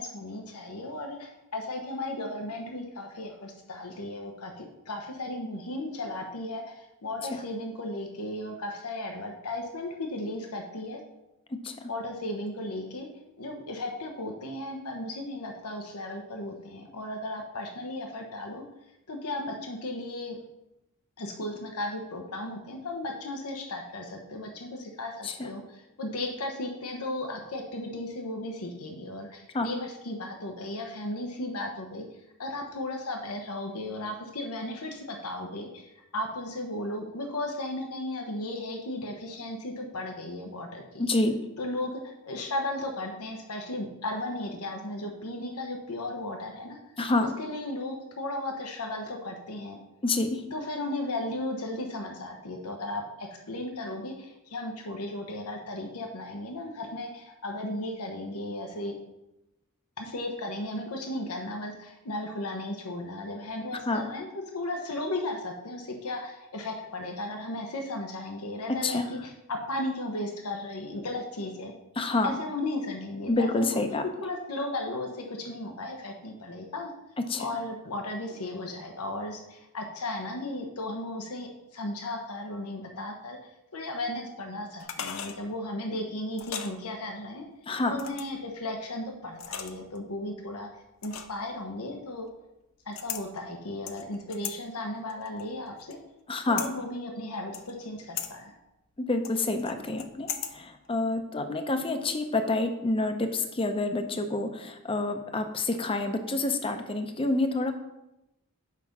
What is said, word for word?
होनी चाहिए और ऐसा है कि हमारी गवर्नमेंट भी काफ़ी एफर्ट्स डालती है, वो काफ़ी काफ़ी सारी मुहिम चलाती है वाटर अच्छा, सेविंग को लेके और काफ़ी सारे एडवर्टाइजमेंट भी रिलीज़ करती है अच्छा। वाटर सेविंग को लेके, जो इफ़ेक्टिव होते हैं पर मुझे नहीं लगता उस लेवल पर होते हैं। और अगर आप पर्सनली एफर्ट डालो, तो क्या बच्चों के लिए स्कूल्स में काफ़ी प्रोग्राम होते हैं, तो आप बच्चों से स्टार्ट कर सकते हो, बच्चों को सिखा सकते अच्छा, हो। वो देखकर सीखते हैं, तो आपकी एक्टिविटी से वो भी सीखेंगे। और हाँ, नेबर्स की बात हो गई या फैमिलीज़ की बात हो गई, अगर आप थोड़ा-सा अवेयर रहोगे और आप उसके बेनिफिट्स बताओगे, आप उनसे बोलो, बिकॉज़ कहीं न कहीं अब ये है कि डेफ़िशिएंसी तो बढ़ गई है वाटर की। जी, तो लोग स्ट्रगल तो करते हैं, स्पेशली अर्बन एरियाज़ में जो पीने का जो प्योर वाटर है ना, हाँ, उसके लिए लोग थोड़ा बहुत स्ट्रगल तो करते हैं। जी, तो फिर उन्हें वैल्यू जल्दी समझ आती है। तो अगर आप एक्सप्लेन करोगे कि हम छोटे-छोटे अगर तरीके अपनाएँगे ना घर में, अगर ये करेंगे, ऐसे सेव करेंगे, हमें कुछ नहीं करना, बस नल खुला नहीं छोड़ना, जब हैंड वॉश हाँ, कर रहे हैं तो थोड़ा स्लो भी कर सकते हैं, उससे क्या इफ़ेक्ट पड़ेगा? अगर हम ऐसे समझाएँगे रेदर अच्छा, देन कि आप पानी क्यों वेस्ट कर रहे हो, ये गलत चीज़ है। हाँ, ऐसे वो नहीं सुनेंगे, तो बिल्कुल ऐसे सही बोलते कहा हैं कि आपने। थोड़ा स्लो कर लो, उससे कुछ नहीं होगा, इफ़ेक्ट नहीं पड़ेगा अच्छा, और वाटर भी सेव हो जाएगा। और स अच्छा है ना कि तो हम उसे समझा कर, उन्हें बताकर थोड़ी अवेयरनेस बढ़ा सकते हैं, और जब वो हमें देखेंगे कि हम क्या कर रहे हैं, हाँ, तो उन्हें रिफ्लेक्शन तो पड़ता ही है, तो वो भी थोड़ा इंस्पायर होंगे। तो ऐसा होता है कि अगर इंस्पिरेशन सामने वाला ले आपसे, तो हाँ, फिर वो भी अपनी हैबिट्स को चेंज करता है। बिल्कुल सही बात कही आपने। अ, तो आपने काफ़ी अच्छी बताई न टिप्स कि अगर बच्चों को अ, आप सिखाएँ, बच्चों से स्टार्ट करें क्योंकि उन्हें थोड़ा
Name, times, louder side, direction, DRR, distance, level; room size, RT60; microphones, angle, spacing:
voice 1, 0.0-11.0 11.9-13.1 13.4-18.6 19.1-20.4 21.2-25.6 26.0-32.0 32.4-41.0 41.6-46.8 47.2-49.8 50.5-58.9 60.0-64.3 64.5-71.7 72.2-73.8 74.2-76.9 77.4-83.4 83.7-87.5 87.9-90.7 91.0-92.3 92.9-96.0 96.5-98.5, left 1 dB, 85° left, 3 dB, 1.0 m, -35 dB
voice 2, 41.0-41.3 47.0-47.3 50.0-50.4 63.9-64.0 68.8-69.1 72.0-72.4 73.3-74.0 77.3-77.6 87.7-88.0 96.3-96.6 99.0-107.8, left 2 dB, 25° left, 7 dB, 0.6 m, -28 dB
sound 1, 84.8-85.4 86.3-86.7 88.0-88.4 89.3-90.0 91.0-91.5 92.9-93.2 93.9-94.6 95.1-95.9 96.4-96.7 97.5-97.9 98.1-98.3 99.2-100.5 100.9-101.0, left 8 dB, 60° left, 0.6 m, -37 dB
5.9 x 5.2 x 5.9 m, 0.90 s
head